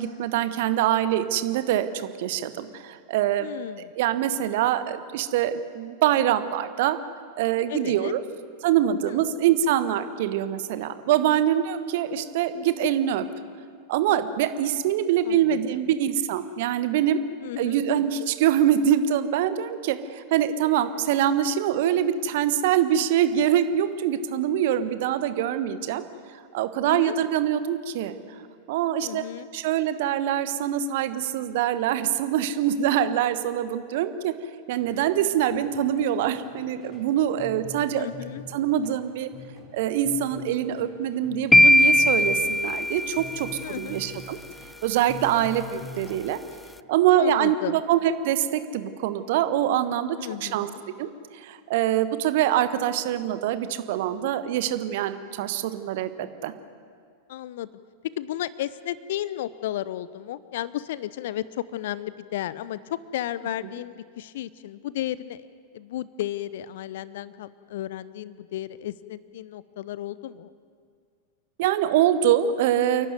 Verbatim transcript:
Gitmeden kendi aile içinde de çok yaşadım. Eee, Hımm. yani, mesela, işte, bayramlarda, eee, Evet. gidiyoruz, Hıh. tanımadığımız insanlar geliyor mesela. Babaannem diyor ki, işte, "Git elini öp." Ama be ismini bile bilmediğim Anladım. bir insan, yani, benim, Hı eee, hı. yü hani, hiç görmediğim, tanı ben diyorum ki, hani, tamam selamlaşayım ama öyle bir tensel bir şeye gerek yok çünkü tanımıyorum, bir daha da görmeyeceğim. Aaa, o Hı kadar hı. yadırganıyordum ki. "A, Hı işte, hı. şöyle derler, sana saygısız derler, sana şunu derler, sana bunu." Diyorum ki, "Ya, neden desinler, beni tanımıyorlar." Hani, bunu, eee, sadece Hı hı. tanımadığım bir, eee, insanın elini öpmedim diye bunu niye söylesinler diye çok çok Hı sorun hı. yaşadım. Özellikle aile büyükleriyle. Ama ya, annem Anladım. babam hep destekti bu konuda. O anlamda Hı çok hı. şanslıyım. Eee, bu tabii arkadaşlarımla da birçok alanda yaşadım, yani, bu tarz sorunları elbette. Anladım. Peki bunu esnettiğin noktalar oldu mu? Yani, bu senin için evet, çok önemli bir değer ama çok değer Hı hı. verdiğin bir kişi için bu değerini eee, bu değeri ailenden kal öğrendiğin bu değeri esnettiğin noktalar oldu mu? Yani, oldu. Eee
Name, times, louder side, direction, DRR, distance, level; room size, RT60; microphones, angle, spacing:
voice 1, 0.0-3.5 3.9-7.0 7.4-8.2 8.6-13.3 13.9-17.2 17.6-26.0 26.5-28.1 28.7-29.2 29.5-34.3 34.7-38.1 38.5-39.3 39.7-43.5 43.8-44.4 44.8-46.4 46.9-50.7 51.0-56.5 71.6-73.1, right 10 dB, 50° right, 11 dB, 1.2 m, -24 dB
voice 2, 3.4-3.9 7.7-8.1 9.1-9.2 15.2-15.8 17.4-17.8 26.8-27.2 29.0-29.5 38.0-38.4 43.6-44.0 47.2-47.8 50.2-50.8 57.3-57.7 58.2-65.4 65.7-70.5, left 13 dB, 55° left, 17 dB, 0.7 m, -34 dB
sound 1, 34.8-46.4, left 5 dB, 25° left, 5.7 m, -45 dB
sound 2, 41.5-43.6, left 1 dB, 5° left, 0.5 m, -19 dB
29.0 x 11.5 x 9.4 m, 2.1 s
figure-of-eight pair, 90°, 0 cm